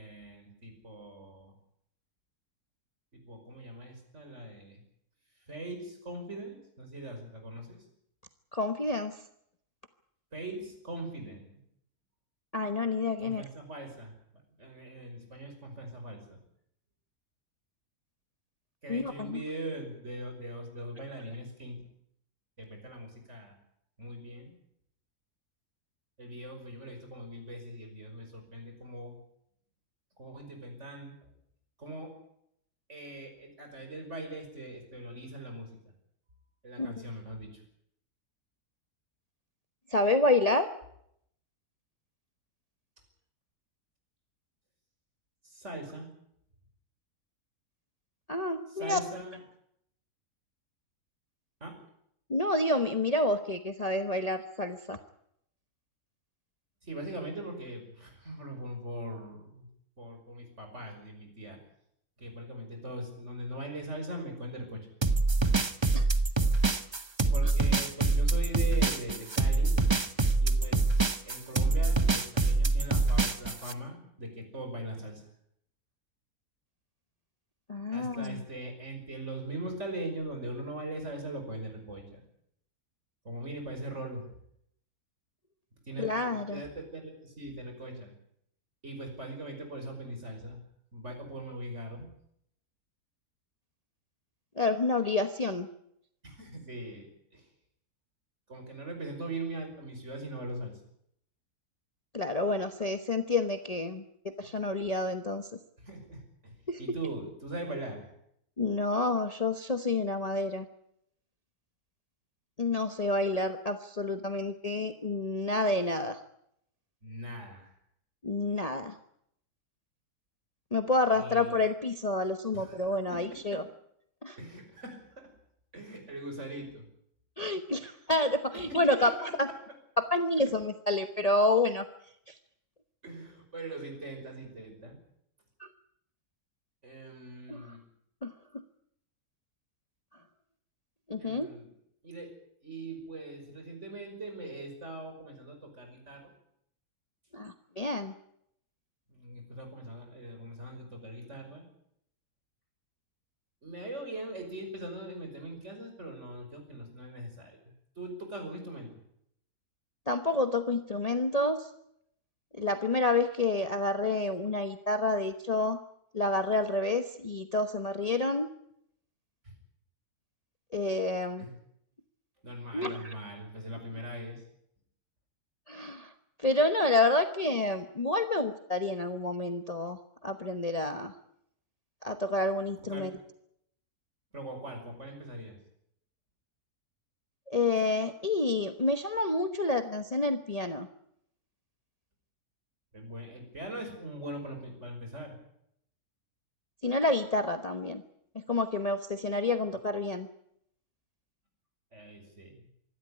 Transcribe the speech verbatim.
eh, tipo, tipo, ¿cómo se llama esta? La de Face Confidence, no sé si la, la conoces. Confidence. Face Confident. Ah, no, ni idea quién es. Confianza falsa. En, en español es confianza falsa. Que de hecho hay un video de, de, de, de dos, de dos bailarines que interpretan la música muy bien. El video, pues yo me lo he visto como mil veces y el video me sorprende cómo, cómo interpretan, cómo eh, a través del baile este, exteriorizan la música, la mm. canción, mejor dicho. ¿Sabes bailar? Salsa. Ah, mira. Salsa. ¿Ah? No, digo, mira vos que, que sabes bailar salsa. Sí, básicamente porque por, por, por, por, por mis papás y mi tía, que prácticamente todos, donde no baile salsa, me cuentan el coche. Porque, porque yo soy de, de, de Cali y pues en Colombia los caleños tienen la fama, la fama de que todos bailan salsa. Ah. Hasta este, entre los mismos caleños, donde uno no baila salsa, lo pueden de recocha. Como mire, parece rolo. Tiene, claro. Te, te, te, sí, te recocha. Y pues básicamente por eso aprendí salsa. Vaya por me obligaron. Claro, es una obligación. Sí. Como que no represento bien mi, a mi ciudad si no bailo salsa. Claro, bueno, se, se entiende que, que te hayan obligado entonces. ¿Y tú? ¿Tú sabes bailar? No, yo, yo soy una madera. No sé bailar absolutamente nada de nada. Nada. Nada. Me puedo arrastrar por el piso a lo sumo, pero bueno, ahí llego. El gusanito. Claro. Bueno, capaz, capaz ni eso me sale, pero bueno. Bueno, se intenta, se intenta. Um, uh-huh. um, y, de, y pues recientemente me he estado comenzando a tocar guitarra. Ah, bien. He estado comenzando, eh, comenzando a tocar guitarra. Me ha ido bien, estoy empezando a meterme en clases, pero no, creo que no, no es necesario. ¿Tú tocas un instrumento? Tampoco toco instrumentos. La primera vez que agarré una guitarra, de hecho, la agarré al revés y todos se me rieron. Eh... Normal, normal, pues es la primera vez. Pero no, la verdad que igual me gustaría en algún momento aprender a, a tocar algún instrumento. ¿Pero con cuál? ¿Con cuál empezarías? Eh, y me llama mucho la atención el piano. El, buen, el piano es un bueno para, para empezar. Si no, la guitarra también. Es como que me obsesionaría con tocar bien. Eh, sí.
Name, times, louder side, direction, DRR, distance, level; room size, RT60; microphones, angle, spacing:
voice 1, 0.0-1.6 3.1-4.8 5.5-7.8 10.3-11.5 13.2-14.1 14.6-16.4 18.8-21.8 22.6-23.5 24.0-24.5 26.2-29.2 30.2-31.2 31.8-32.2 32.9-35.8 36.6-37.6 45.4-46.1 48.7-49.4 51.6-51.8 56.8-59.7 60.0-61.6 62.2-64.9 67.3-69.8 70.4-75.2 77.9-82.2 83.2-84.3 85.9-88.1 88.8-90.6 90.9-92.1 96.2-97.4 98.5-100.8 104.4-104.5 105.8-108.1 117.0-117.7 121.1-121.5 122.5-122.8 123.1-123.7 124.4-125.3 125.7-126.8 128.5-129.1 133.0-135.0 136.8-137.8 141.2-141.7 142.0-142.3 142.6-146.3 149.1-151.7 153.6-157.6 158.0-158.9 169.4-169.5 171.4-171.5 172.4-174.4 182.8-183.2 184.3-185.6 192.9-195.3 201.9-202.6, right 1 dB, 50° right, 4 dB, 5.8 m, -41 dB
voice 2, 8.5-9.1 12.5-13.4 18.9-19.4 36.8-37.1 39.9-40.7 48.3-49.0 52.3-55.0 65.9-66.1 77.7-78.4 86.0-86.6 94.6-95.7 102.1-105.5 106.7-106.8 108.6-110.7 112.6-116.2 118.2-118.9 120.7-123.6 124.2-124.4 127.4-129.1 129.4-129.5 130.0-131.8 135.6-135.7 137.5-137.7 138.2-138.3 141.1-141.5 147.3-148.1 160.1-161.7 162.6-165.8 166.1-168.5 170.7-171.4 172.7-173.2 175.7-176.1 176.4-181.1 182.0-183.2 187.5-190.9 196.8-198.0 198.3-200.3, left 2 dB, 30° left, 7 dB, 1.0 m, -29 dB
sound 1, 65.0-73.7, right 3 dB, 20° right, 0.8 m, -25 dB
25.5 x 12.5 x 10.0 m, 0.74 s
omnidirectional pair, 1.6 m